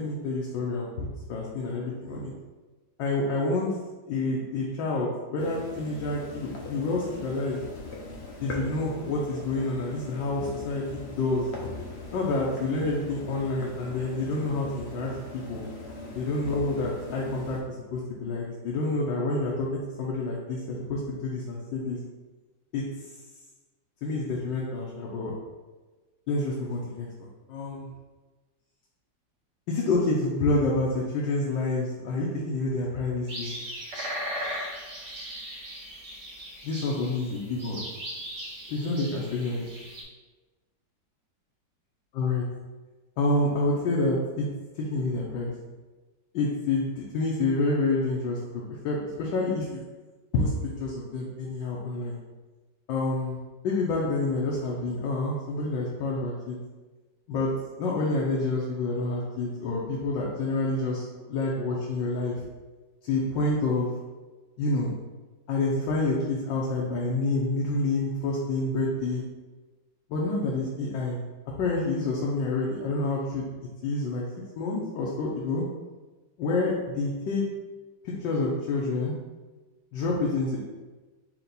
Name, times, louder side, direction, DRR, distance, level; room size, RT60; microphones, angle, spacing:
voice 1, 0.0-2.3 3.0-3.7 4.1-7.6 8.4-11.5 12.1-15.6 16.1-17.6 17.9-22.0 22.7-22.8 24.0-25.3 26.3-27.9 29.7-33.5 36.6-37.9 38.7-39.7 42.1-42.4 43.2-44.5 44.8-45.5 46.3-48.4 48.7-49.8 50.3-52.2 52.9-53.4 53.6-56.6 57.3-57.5 57.8-62.4 63.0-63.9 64.6-65.0 65.5-69.2 70.1-71.2 71.6-73.4 73.8-74.2 74.6-75.6 76.4-77.4 78.0-79.1 79.9-80.6, left 2 dB, 75° left, -4 dB, 1.3 m, -28 dB
sound 1, 5.4-17.6, left 2 dB, 60° left, 0.7 m, -41 dB
sound 2, 33.3-40.0, equal, 45° right, 1.1 m, -38 dB
4.4 x 2.9 x 4.0 m, 1.2 s
omnidirectional pair, 2.0 m